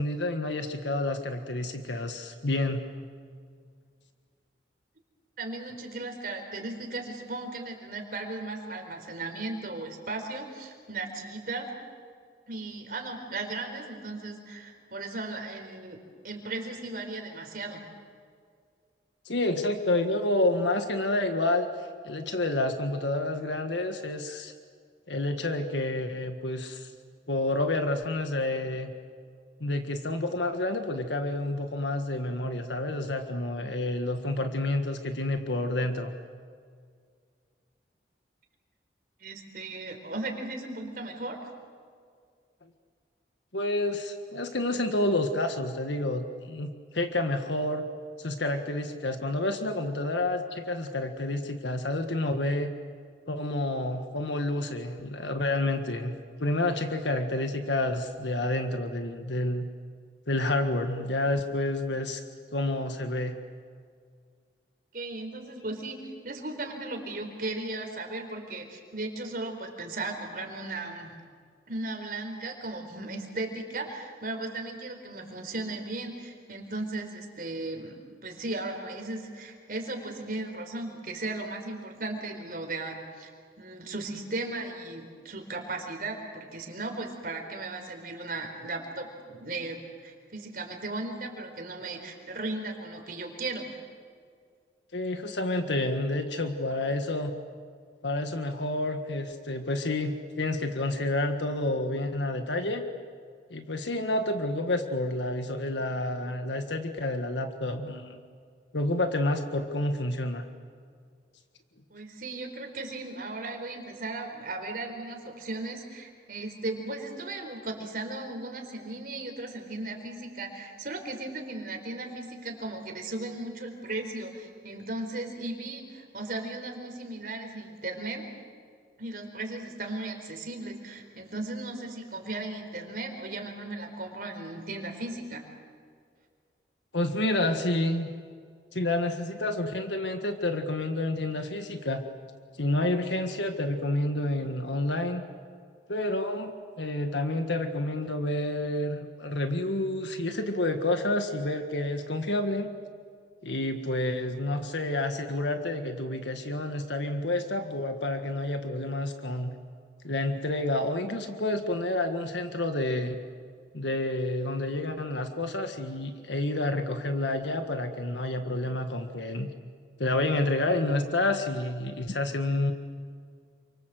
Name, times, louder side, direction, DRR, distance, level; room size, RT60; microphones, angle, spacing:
voice 1, 0.0-2.9 19.3-21.7 22.0-24.5 25.1-26.9 27.3-28.9 29.6-36.1 43.5-47.9 48.2-52.7 53.3-56.1 56.4-59.7 60.3-62.2 62.5-63.4 94.9-97.3 98.0-102.8 103.5-108.2 108.7-110.5 136.9-138.1 138.7-142.0 142.6-145.2 145.9-152.8 153.4-159.6 160.0-163.2 163.7-169.5 170.0-172.7, left 2 dB, 85° left, 6 dB, 1.7 m, -29 dB
voice 2, 5.4-11.7 12.5-17.8 39.2-41.5 64.9-71.2 71.7-83.3 83.6-93.7 111.9-128.4 129.0-135.5, right 2 dB, 50° right, 3 dB, 4.5 m, -36 dB
29.0 x 25.0 x 7.9 m, 2.1 s
head